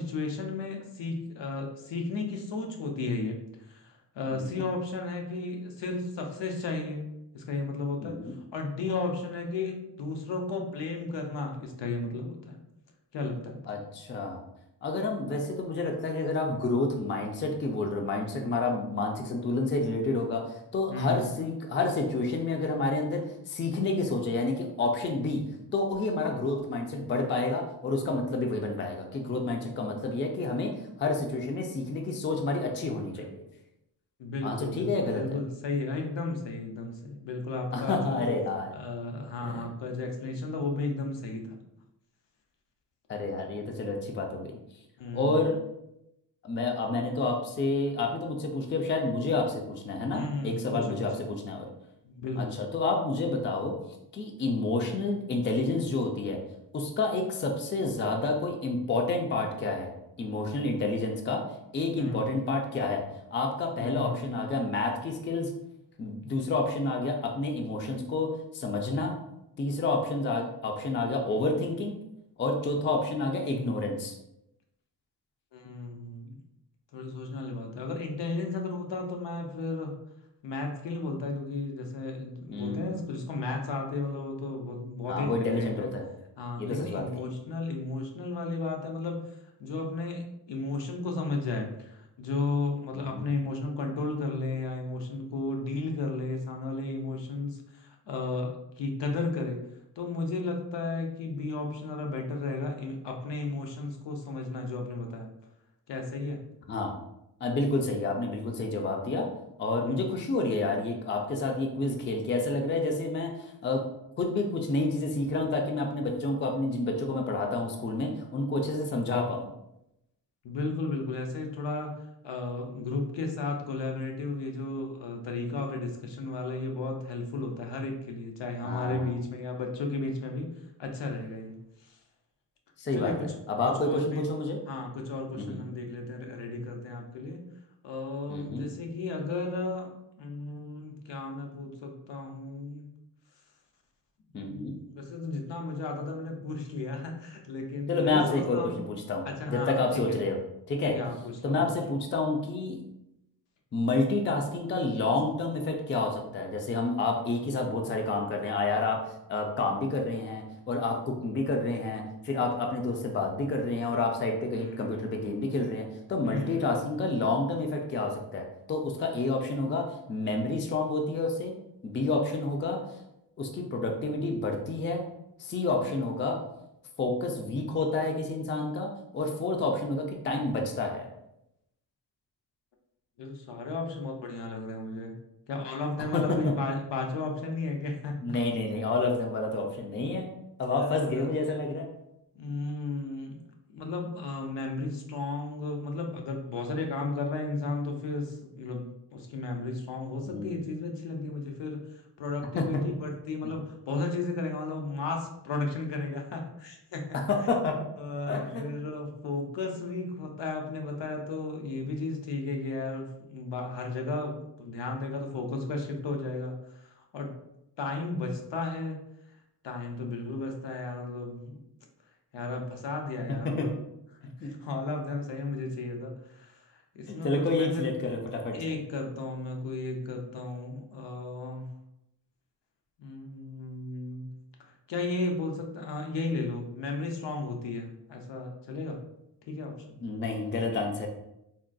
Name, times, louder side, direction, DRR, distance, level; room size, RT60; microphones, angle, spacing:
voice 1, 0.0-3.4 3.7-3.9 4.2-7.1 7.3-8.2 8.5-12.6 13.1-13.8 20.9-21.3 34.2-38.3 38.7-41.6 45.0-45.5 50.1-51.1 52.0-52.5 62.0-62.4 63.7-64.4 75.5-76.4 76.9-79.9 80.4-85.9 86.4-89.2 89.6-99.6 100.0-105.3 105.9-106.4 109.9-110.1 120.4-121.9 122.2-130.5 130.8-131.6 132.9-133.4 133.8-134.2 134.7-137.4 137.8-142.9 144.4-148.8 149.3-150.2 150.8-151.7 164.5-165.1 166.2-166.9 183.2-185.1 185.5-188.3 190.8-191.3 192.4-193.4 193.7-198.9 199.1-207.2 208.0-216.5 217.1-217.3 217.8-219.0 219.6-221.6 222.3-223.7 224.4-226.6 226.9-227.9 228.5-231.7 233.0-234.3 234.9-239.0 239.4-239.7, left 3 dB, 75° left, 3 dB, 0.6 m, -34 dB
voice 2, 4.3-4.6 8.0-8.3 13.7-14.4 14.8-25.4 25.7-30.7 31.0-33.4 34.4-35.4 37.7-38.7 39.4-39.7 43.1-44.5 45.1-45.6 46.4-51.7 52.4-53.8 54.1-56.4 56.7-59.9 60.2-61.4 61.7-63.0 63.3-65.5 66.0-69.2 69.6-72.0 72.4-74.1 82.5-82.9 85.1-86.1 86.6-87.3 92.9-93.3 106.7-107.0 107.4-109.3 109.6-113.8 114.2-119.5 128.6-129.1 132.8-133.1 133.5-134.6 135.3-135.6 138.3-138.7 144.3-144.8 147.9-150.4 150.7-151.0 151.4-152.8 153.7-159.0 159.3-171.5 171.8-173.0 173.4-175.0 175.4-176.4 177.0-181.1 186.1-186.5 188.2-190.3 190.6-191.9 200.3-200.5 202.6-202.8 207.1-207.8 208.3-208.7 223.3-223.7 224.4-224.5 227.1-228.6 240.0-241.1, left 3 dB, 30° left, 3 dB, 0.4 m, -29 dB
3.7 x 2.5 x 2.2 m, 0.82 s
wide cardioid pair, 120°, 44 cm